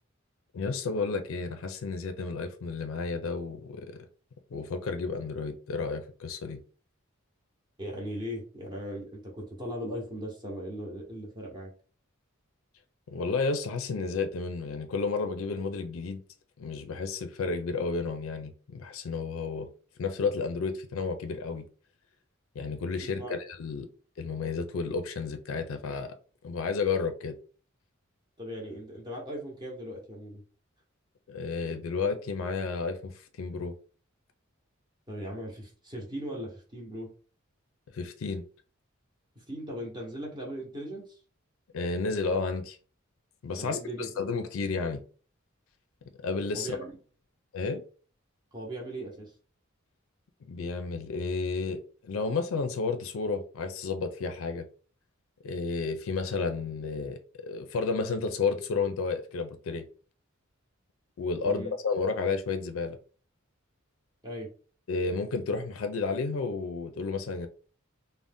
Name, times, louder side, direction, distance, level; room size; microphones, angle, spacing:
voice 1, 0.5-4.0 4.5-6.6 13.1-16.2 16.6-19.7 20.0-21.6 22.6-23.9 24.2-26.1 26.4-27.3 31.3-33.7 37.9-38.4 41.7-42.8 43.4-45.0 46.2-46.8 47.5-47.8 50.5-54.6 55.4-59.8 61.2-63.0 64.9-67.5, left 4 dB, 80° left, 0.4 m, -32 dB
voice 2, 7.8-11.7 23.0-23.4 28.4-30.4 35.1-37.1 39.4-41.2 43.6-44.1 46.5-46.9 48.5-49.3 61.4-61.7 64.2-64.5, equal, 20° right, 0.7 m, -38 dB
2.6 x 2.1 x 3.4 m
head